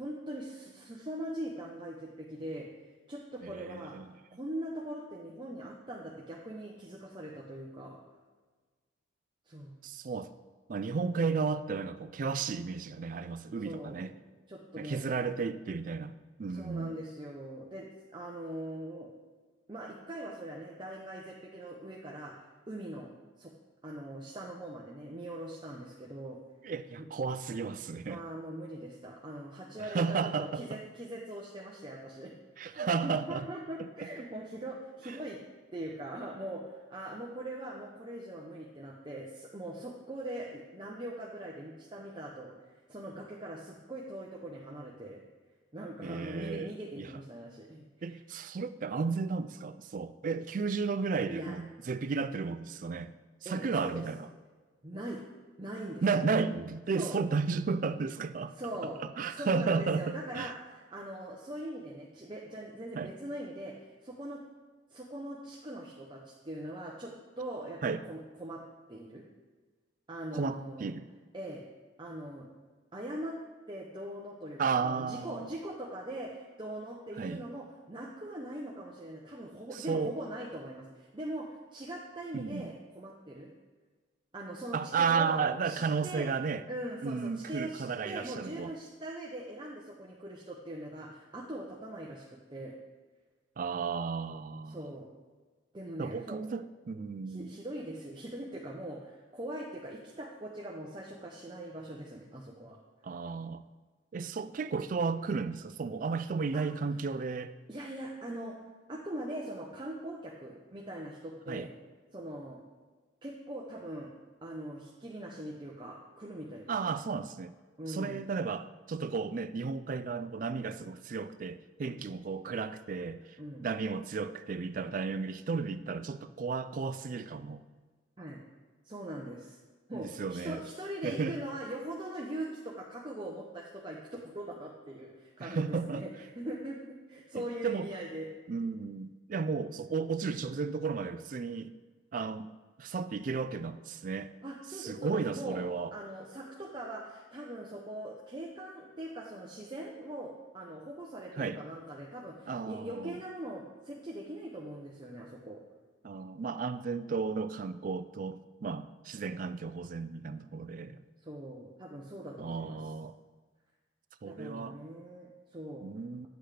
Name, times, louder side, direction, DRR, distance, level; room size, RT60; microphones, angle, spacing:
voice 1, 0.0-2.7 3.1-4.0 4.4-8.0 9.5-9.8 13.6-14.1 14.5-15.1 16.5-17.9 18.1-19.1 19.7-22.3 22.7-23.1 23.4-23.5 23.8-26.4 27.0-27.1 28.1-32.3 32.6-35.4 35.7-42.5 42.9-45.2 45.7-48.1 51.3-51.5 53.4-54.0 54.8-55.2 55.6-56.0 56.9-57.2 58.6-59.0 59.3-63.7 64.0-64.4 64.9-68.6 68.9-69.2 70.1-70.9 71.3-71.6 72.0-72.5 72.9-73.3 73.7-83.5 84.3-86.3 86.7-92.8 94.7-95.1 95.7-96.5 97.3-102.8 106.5-106.6 107.2-107.3 107.7-108.6 108.9-111.7 112.1-112.6 113.2-114.1 114.4-116.9 117.8-118.2 121.9-122.1 123.4-123.7 128.2-128.4 128.8-129.6 129.9-136.1 136.3-136.8 137.1-138.3 144.4-145.6 145.9-155.6 161.2-162.8 164.2-165.9, right 1 dB, 25° right, -3 dB, 0.7 m, -41 dB
voice 2, 3.4-4.0 9.8-10.3 10.7-14.1 14.8-16.1 16.4-17.0 26.6-28.2 29.8-30.8 32.6-33.5 33.8-34.1 46.0-46.7 47.0-47.1 48.0-53.1 53.4-54.2 56.0-58.5 59.2-60.5 62.9-63.1 67.8-68.0 70.3-71.1 74.6-75.5 77.2-77.4 79.7-80.2 82.3-82.7 84.7-86.6 87.0-88.7 93.6-94.8 96.0-97.5 103.0-103.6 104.1-107.5 111.5-111.7 116.7-117.5 117.9-127.6 129.9-130.6 131.0-131.4 135.4-136.0 137.3-137.9 138.5-141.7 142.1-142.5 142.8-144.3 144.8-145.9 151.4-151.6 152.5-153.2 156.0-161.0 162.4-163.1 164.2-164.8 165.8-166.3, right 5 dB, 40° right, 13 dB, 0.3 m, -33 dB
10.0 x 7.9 x 3.3 m, 1.4 s
head